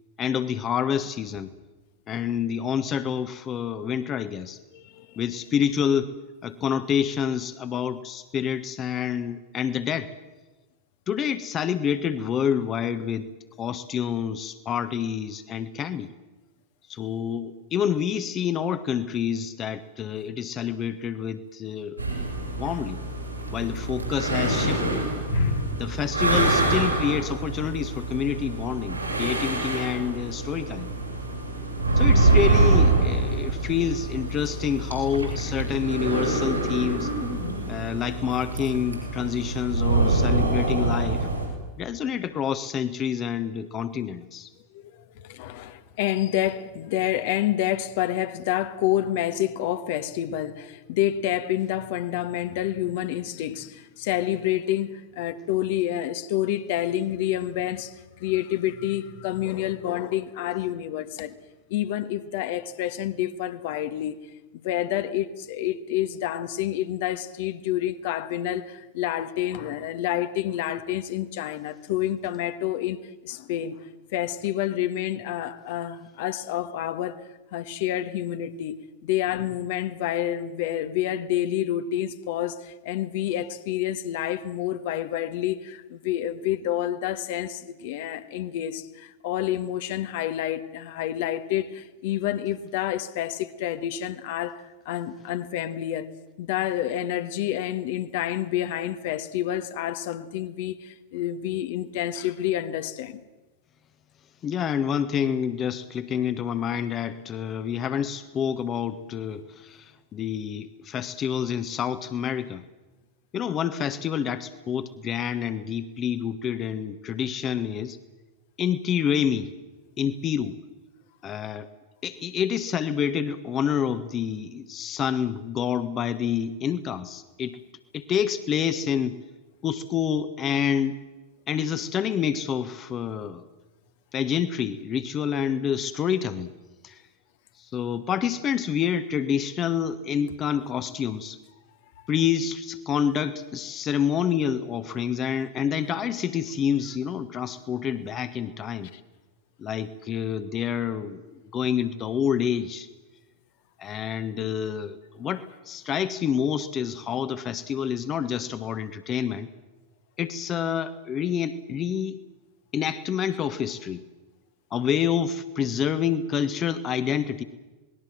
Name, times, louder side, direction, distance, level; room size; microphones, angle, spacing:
voice 1, 0.2-1.5 2.1-4.6 5.2-6.1 6.4-10.1 11.1-13.3 13.6-16.1 16.9-23.0 23.5-25.0 25.8-30.9 32.0-37.1 37.7-41.3 41.8-44.5 104.4-112.6 113.3-118.0 118.6-119.5 120.0-120.6 121.2-121.7 122.0-127.5 127.9-129.2 129.6-131.0 131.5-133.5 134.1-136.5 136.8-137.0 137.6-141.4 142.1-148.9 149.6-152.9 153.8-159.5 160.2-162.2 162.7-164.0 164.7-167.4, left 8 dB, 30° left, 1.4 m, -28 dB
voice 2, 4.7-5.5 22.6-22.8 25.3-25.6 44.7-44.8 45.1-61.3 61.7-64.2 64.6-73.8 74.1-77.2 77.5-96.1 96.4-103.2 148.9-149.0 163.3-163.4, left 12 dB, 50° left, 1.5 m, -28 dB
sound 1, 22.0-41.5, right 2 dB, 85° right, 7.9 m, -25 dB
27.5 x 20.5 x 7.7 m
figure-of-eight pair, 90°, 0 cm